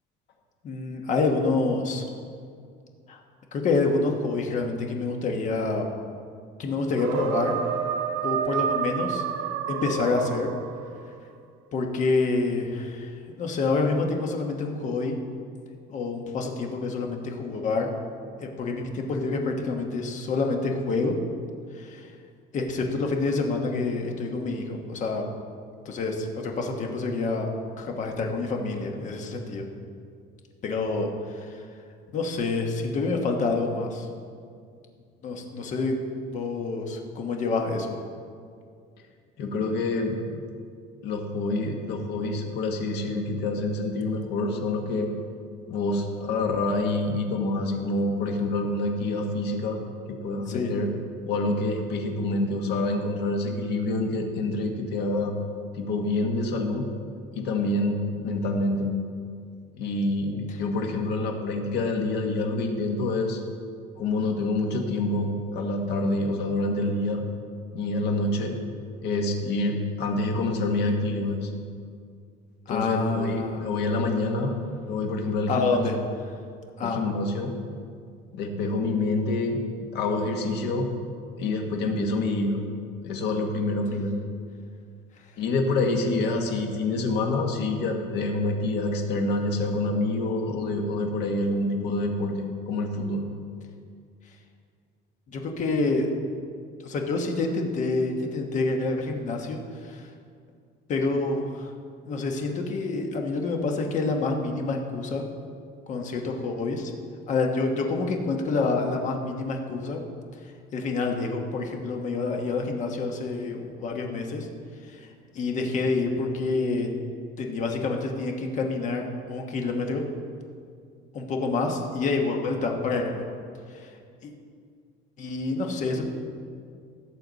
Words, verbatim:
Mm, hay algunos, creo que hay algunos hobbies realmente que me gustaría, que me gustaría probar, o por lo menos empezar a hacer, porque, no sé, ahora mismo tengo solamente un hobby o un pasatiempo que es solamente jugar, eh, porque en mis tiempos libres prácticamente solamente juego, excepto los fines de semana que estoy con mi hijo. O sea, entonces otro pasatiempo sería capaz de estar con mi familia en ese sentido. Pero, no sé, siento que me falta algo más. No, no sé vos cómo llevas eso. Yo creo que los hobbies, los hobbies, por así decir, que te hacen sentir mejor son los que vos agarrás y, y tomás, así como, por ejemplo, alguna actividad física que puedas Sí, meter o algo que despeje tu mente, o sea, encontrar ese equilibrio en que- entre que te haga tipo bien de salud y también mentalmente. Y yo, por ejemplo, en la práctica del día a día, lo que intento es, como no tengo mucho tiempo a la tarde, o sea, durante el día ni en la noche, es ir antes de comenzar mis actividades. Entonces me voy, me Ah, voy a la mañana, me voy, por ejemplo, al ¿a dónde? gimnasio, al Ah, gimnasio, despejo mi mente, hago ejercicio y después ya empiezo mi día. Eso es lo primero, primero. Y de por ahí, si es así, fin de semana, sí, ya es una actividad externa, ya sea con amigos o de, o de por ahí algún tipo de deporte, como el fútbol. yo creo que, o sea, yo sí ya intenté, ya intenté ir al gimnasio, pero, no sé, siento que a mí lo que me pasa es que es la más mínima excusa con ciertos hobbies. Ahora, yo, yo como que encuentro la, la más mínima excusa. El final dejo, por ejemplo, me iba, iba al gimnasio hace varios meses y dejé de ir porque te- básicamente tenía que caminar un kilómetro, un poco más, y de vuelta para irme. Y, y no sé, eso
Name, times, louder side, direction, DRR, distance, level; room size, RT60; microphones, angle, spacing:
voice 1, 0.6-2.0 3.1-3.2 3.5-5.8 6.6-7.5 8.2-9.2 9.7-10.5 11.7-15.2 15.9-17.9 18.4-21.1 21.7-22.1 22.5-25.2 25.8-27.5 27.8-29.6 30.6-31.6 32.1-34.1 35.2-36.0 36.3-38.0 50.5-50.7 72.7-73.6 75.5-76.0 76.8-77.0 95.3-96.1 96.8-100.1 100.9-101.7 102.1-105.2 105.9-106.9 107.3-110.0 110.7-114.5 114.8-115.1 115.3-116.9 117.4-120.0 121.1-123.2 123.7-123.9 124.2-124.3 125.2-126.1, left 3 dB, 35° left, 2 dB, 1.3 m, -27 dB
sound 1, 6.9-11.0, right 7 dB, 85° right, 0.8 m, -29 dB
voice 2, 39.4-40.2 41.0-45.1 45.7-49.8 50.1-50.9 51.2-55.3 55.8-56.9 57.3-58.9 59.7-63.4 64.0-67.2 67.7-68.5 69.0-71.5 72.7-74.5 74.9-75.8 76.8-77.5 78.3-79.6 79.9-80.9 81.4-82.6 83.0-84.2 85.4-93.2, left 2 dB, 55° left, 3 dB, 1.5 m, -27 dB
16.5 x 7.0 x 4.1 m, 2.2 s
cardioid pair, 165°, 20 cm